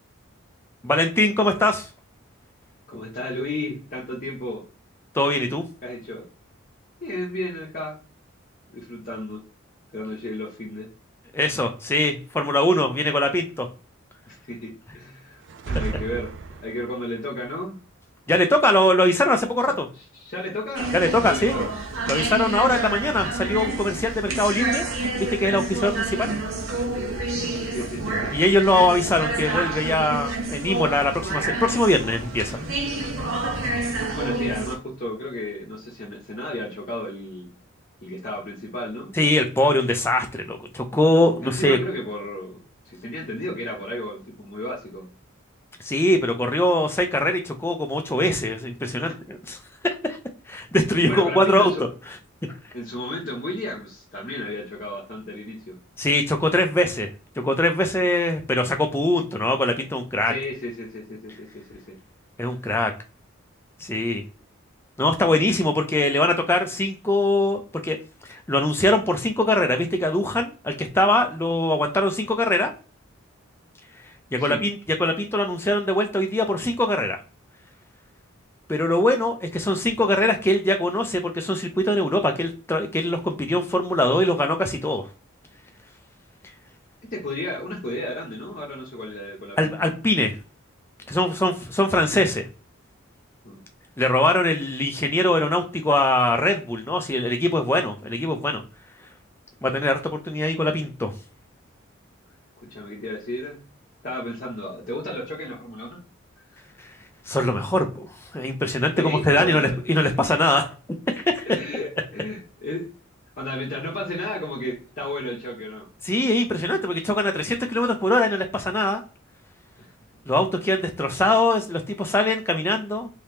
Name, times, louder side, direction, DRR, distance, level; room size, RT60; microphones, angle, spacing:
voice 1, 0.8-1.9 5.1-5.6 11.3-13.7 18.3-19.7 20.9-21.5 22.1-24.8 25.2-26.3 28.3-32.6 39.2-41.8 45.8-49.6 49.8-50.2 50.5-51.7 56.0-57.1 57.4-60.3 62.4-62.9 63.8-64.2 65.0-68.0 68.3-72.7 74.3-77.2 78.7-85.0 89.6-90.4 91.1-92.4 94.0-98.6 99.6-101.1 107.3-108.1 108.3-110.7 111.2-111.4 116.0-119.0 120.3-123.1, left 1 dB, 10° left, 5 dB, 0.5 m, -22 dB
voice 2, 2.9-4.6 5.8-6.3 7.0-8.0 8.7-9.4 9.9-10.9 14.3-17.8 19.7-21.8 27.6-28.4 34.1-37.5 38.0-39.2 41.4-45.1 48.9-49.1 51.1-51.9 52.7-55.8 60.3-62.0 62.6-62.7 74.4-74.6 87.1-89.9 93.4-93.6 102.6-103.6 104.0-106.0 106.5-106.6 109.0-109.7 110.0-110.1 111.4-112.9 113.4-115.9 119.8-119.9, left 1 dB, 40° left, -4 dB, 0.8 m, -33 dB
sound 1, 15.4-17.1, right 3 dB, 55° right, 0.3 m, -32 dB
sound 2, 20.8-34.8, right 2 dB, 75° right, 0.9 m, -28 dB
3.0 x 2.8 x 3.4 m, 0.35 s
head